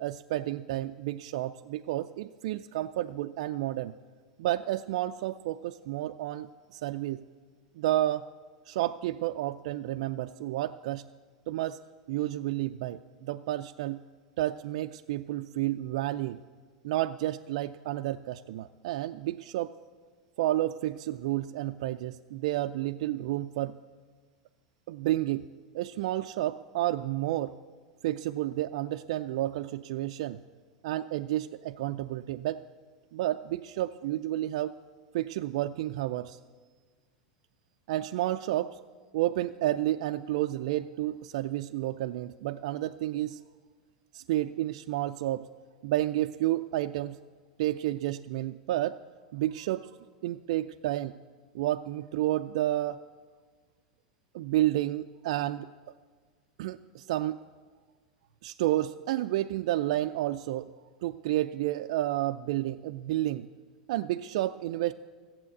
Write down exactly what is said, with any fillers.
uh, spending time big shops because it feels comfortable and modern. But a small shop focus more on service. The shopkeeper often remembers what customers usually buy. The personal touch makes people feel valued, not just like another customer. And big shop follow fixed rules and prices. There are little room for bringing. A small shop are more flexible. They understand local situation and adjust accountability. But but big shops usually have fixed working hours, and small shops open early and close late to service local needs. But another thing is speed in small shops. Buying a few items takes a just minute, but big shops in take time walking throughout the building and some stores and waiting the line also to create a uh, building a billing. And big shop invest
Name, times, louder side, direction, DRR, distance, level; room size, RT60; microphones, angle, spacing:
voice 1, 0.0-3.9 4.4-7.2 7.8-8.3 8.7-11.0 11.5-11.8 12.1-14.0 14.4-16.4 16.8-19.7 20.4-23.8 24.9-25.4 25.7-27.5 28.0-30.4 30.8-32.6 33.1-34.7 35.1-36.4 37.9-38.8 39.1-43.4 44.1-45.5 45.8-47.2 47.6-49.0 49.3-49.9 50.2-51.1 51.5-53.0 54.3-55.7 56.6-57.4 58.4-60.7 61.0-63.5 63.9-64.9, right 14 dB, 65° right, 7 dB, 0.4 m, -31 dB
15.5 x 7.3 x 8.3 m, 1.5 s
hypercardioid pair, 95°, 4 cm